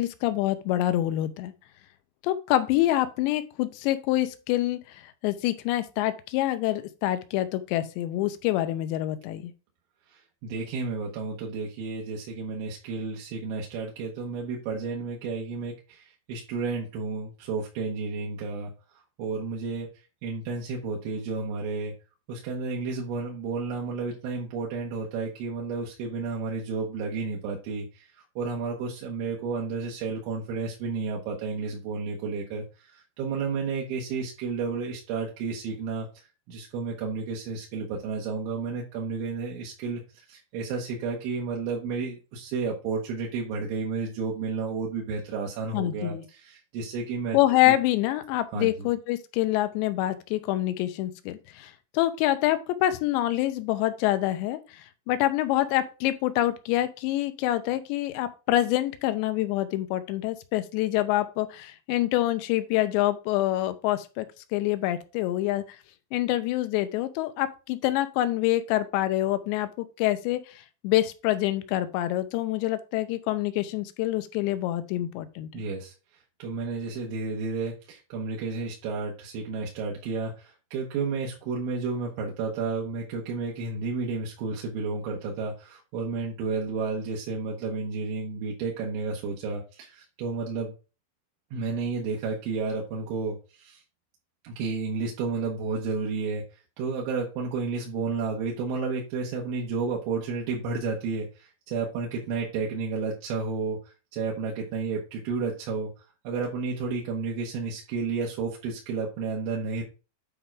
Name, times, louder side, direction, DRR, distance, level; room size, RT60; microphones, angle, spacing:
voice 1, 0.0-1.5 2.2-9.5 45.7-46.2 47.3-64.3 64.5-65.6 66.1-75.6, left 14 dB, 80° left, 11 dB, 2.8 m, -26 dB
voice 2, 10.4-18.7 19.2-19.9 20.2-21.9 22.3-28.1 28.4-32.7 32.9-36.1 36.5-40.0 40.3-47.4 47.6-47.7 48.5-48.9 75.5-75.9 76.4-90.7 91.5-93.8 94.4-96.4 96.8-103.8 104.1-105.9 106.3-109.8, right 4 dB, 85° right, -3 dB, 3.6 m, -31 dB
9.6 x 4.5 x 3.7 m, 0.33 s
omnidirectional pair, 5.4 m